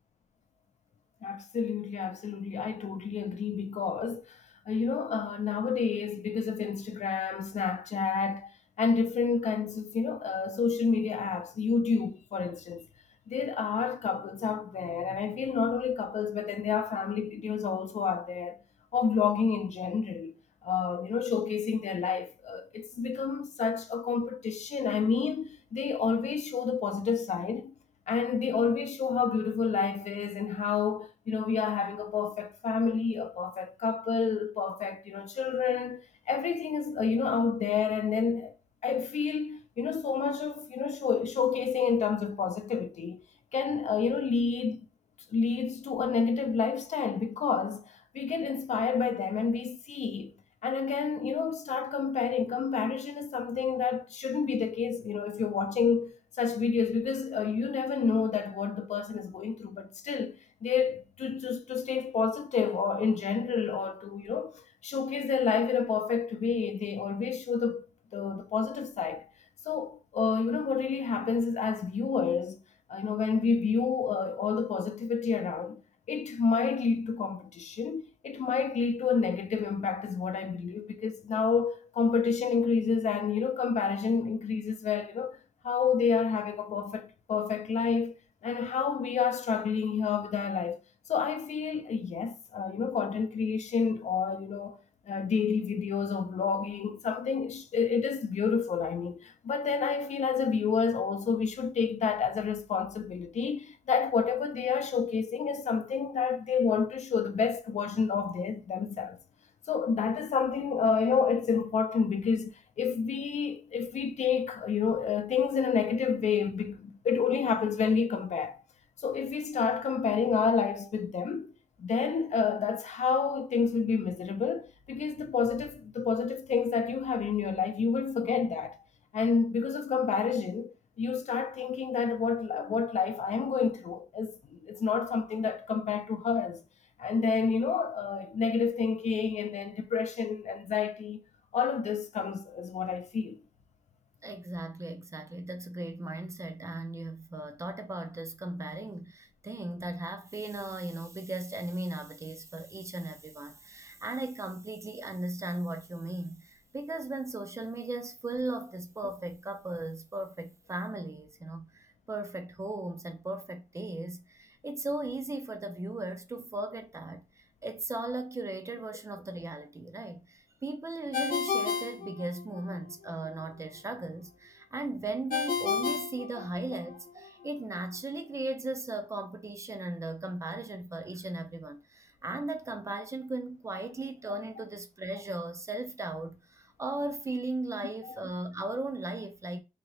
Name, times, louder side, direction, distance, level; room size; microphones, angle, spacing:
voice 1, 1.2-8.5 8.8-12.8 13.3-18.6 18.9-20.3 20.6-27.7 28.1-38.5 38.8-43.2 43.5-44.8 45.3-50.3 50.6-67.9 68.1-69.2 69.6-72.6 72.9-75.8 76.1-85.4 85.6-88.1 88.4-90.8 91.1-94.8 95.1-109.2 109.7-118.6 119.0-121.5 121.8-128.8 129.1-136.6 137.0-141.2 141.5-143.4 188.0-188.1, left 6 dB, 55° left, 0.5 m, -29 dB
voice 2, 144.2-189.6, right 2 dB, 20° right, 0.4 m, -37 dB
Ringtone, 171.1-172.8 175.3-177.0, left 6 dB, 85° left, 0.8 m, -32 dB
2.8 x 2.8 x 3.0 m
wide cardioid pair, 160°, 14 cm